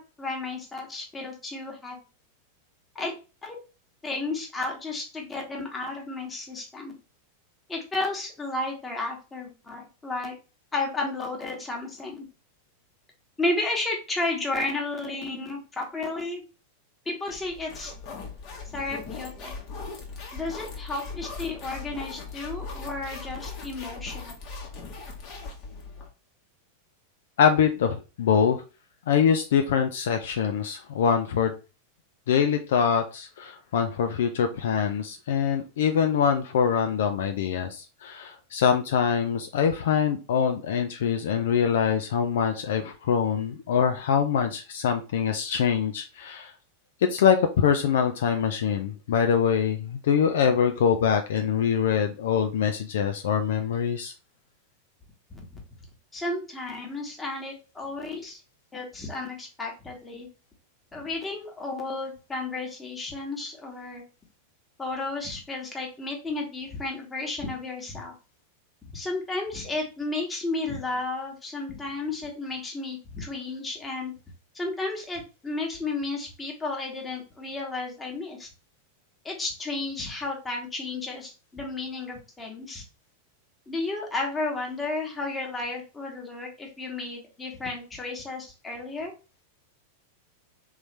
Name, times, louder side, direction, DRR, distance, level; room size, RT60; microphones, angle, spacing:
voice 1, 0.0-2.0 2.9-3.1 3.4-3.6 4.0-6.9 7.7-10.4 10.7-12.2 13.4-16.4 17.0-17.9 18.7-19.5 20.3-24.4 55.3-55.6 56.1-58.4 58.7-60.3 60.9-64.0 64.8-68.1 68.9-74.1 74.5-78.5 79.2-82.8 83.7-89.1, left 2 dB, 15° left, 0 dB, 1.3 m, -33 dB
sound 1, 17.3-26.1, left 4 dB, 40° left, 1.2 m, -39 dB
voice 2, 27.4-28.6 29.1-31.5 32.3-46.5 47.1-54.1, left 7 dB, 60° left, 5 dB, 0.4 m, -24 dB
3.7 x 3.0 x 3.2 m, 0.32 s
figure-of-eight pair, 90°, 0 cm